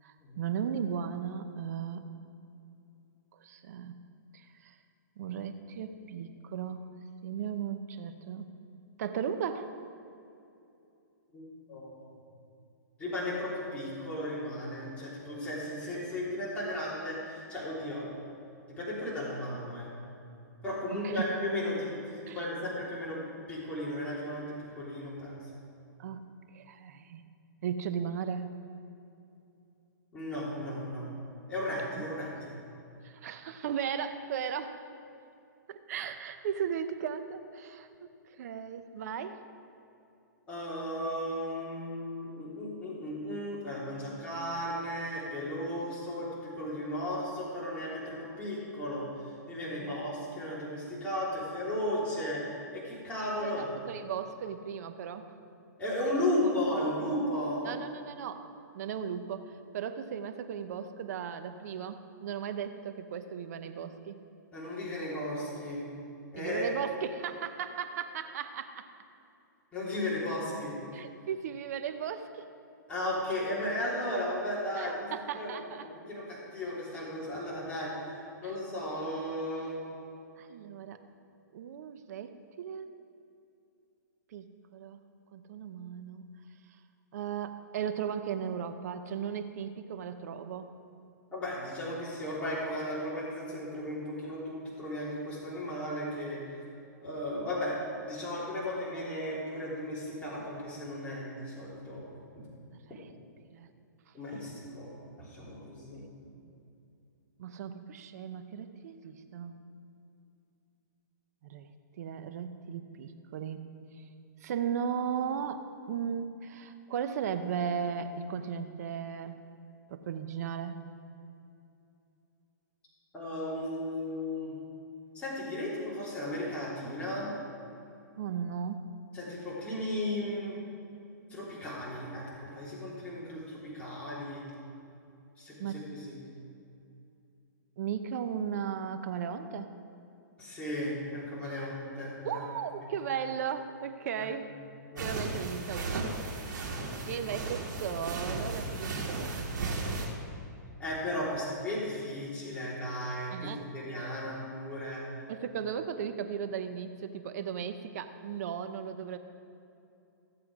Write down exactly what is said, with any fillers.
Non è un'iguana, uhm, cos'è? Un rettile piccolo, simile a un oggetto. Tartaruga? Rimane proprio piccolo, rimane, cioè tipo se se se se diventa grande cioè oddio, dipende pure dal ramo eh. Però comunque Okay. più o meno ti rimane sempre più o meno piccolino, relativamente piccolino penso. Okay. Riccio di mare? No, no, no. È un rettile, è un rettile. Vero, vero. Mi son dimenticata. Okay, vai. Uhm, mh, mh, mh, mh, mh, eh, mangia carne, è peloso, è più piccolo di un orso, però neanche troppo piccolo, vive nei boschi, non è addomesticato, è feroce. E che Sei cavolo è? andato per il bosco di prima però. È è un lupo, è un No, no, lupo! no, no, no, non è un lupo, però tu sei rimasta con il bosco da da prima. Non ho mai detto che questo viva nei boschi. Ma non vive nei boschi. Sì, vive nei È boschi. non vive nei boschi. Sì, sì, vive nei boschi. Ah okay, e beh allora vabbè dai, questo però è un pochino cattivo questa cosa. Allora dai, non lo so, uhm Allora, un rettile piccolo, quanto una mano, uhm, e lo trovo anche in Europa, cioè non è tipico, ma lo trovo. Vabbè, diciamo che sì, ormai con la globalizzazione trovi un pochino tutto, trovi anche questo animale che, uhm, vabbè, diciamo alcune volte viene pure addomesticato, anche se non è di solito, mhmm Rettile. domestico, lasciamo così. Ma sono proprio scema, che rettili esistono? Rettile, rettili piccoli. Se no, mhmm, quale sarebbe il continente proprio originale? Uhm, senti direi tipo forse l'America Latina? Oh no. Cioè tipo climi, mhmm, tropicali, ecco, paesi con climi credo tropicali, 'ste Ma cose così. mica un camaleonte? Sì, è un camaleonte, Uh, che bello! Okay, finalmente ne ho vinta una. Io invece sono la tigre. Eh però questa qui è difficile dai, Ah-ah. vegetariana pure. Ma secondo me potevi capirlo dall'inizio, tipo: "È domestica?" "No, non lo dovre"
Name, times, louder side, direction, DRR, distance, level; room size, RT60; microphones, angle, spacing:
voice 1, 0.0-2.0 3.3-4.0 4.3-4.8 5.2-6.8 7.2-8.5 9.0-9.7 20.9-21.2 22.3-22.5 26.0-26.2 26.5-27.2 27.6-28.5 32.0-32.1 33.0-34.8 35.7-37.9 38.3-39.4 45.8-45.9 49.8-50.0 53.4-55.3 56.4-56.5 57.6-64.2 66.4-68.9 70.9-72.5 74.8-75.9 78.4-78.6 80.4-81.0 81.5-82.9 84.3-84.5 84.7-85.0 85.3-86.2 87.1-90.7 103.0-103.1 103.5-103.7 107.4-109.5 111.4-111.7 112.0-113.6 114.4-119.4 119.9-120.8 128.2-128.9 135.6-135.8 137.8-139.8 141.5-141.7 142.2-144.5 145.0-146.1 147.1-149.5 153.3-153.6 155.3-159.2, right 8 dB, 55° right, 9 dB, 0.8 m, -36 dB
voice 2, 11.3-11.9 13.0-18.0 18.7-19.9 20.6-23.2 23.5-24.4 24.8-25.4 30.1-31.1 31.5-32.6 40.5-46.3 46.6-49.1 49.5-52.4 52.7-53.7 55.8-57.6 64.5-65.8 66.3-66.6 69.7-70.8 72.9-75.1 75.3-75.5 75.8-78.2 78.4-79.9 91.3-96.4 97.0-102.1 104.1-104.9 105.2-106.0 123.1-124.5 125.1-127.3 129.1-130.6 131.3-134.5 135.4-136.3 140.4-142.1 144.9-145.2 146.8-147.2 150.8-155.0, left 1 dB, 10° left, -8 dB, 3.2 m, -35 dB
sound 1, 145.0-150.1, right 3 dB, 75° right, 2.6 m, -35 dB
16.0 x 7.8 x 4.9 m, 2.7 s
hypercardioid pair, 145°, 10 cm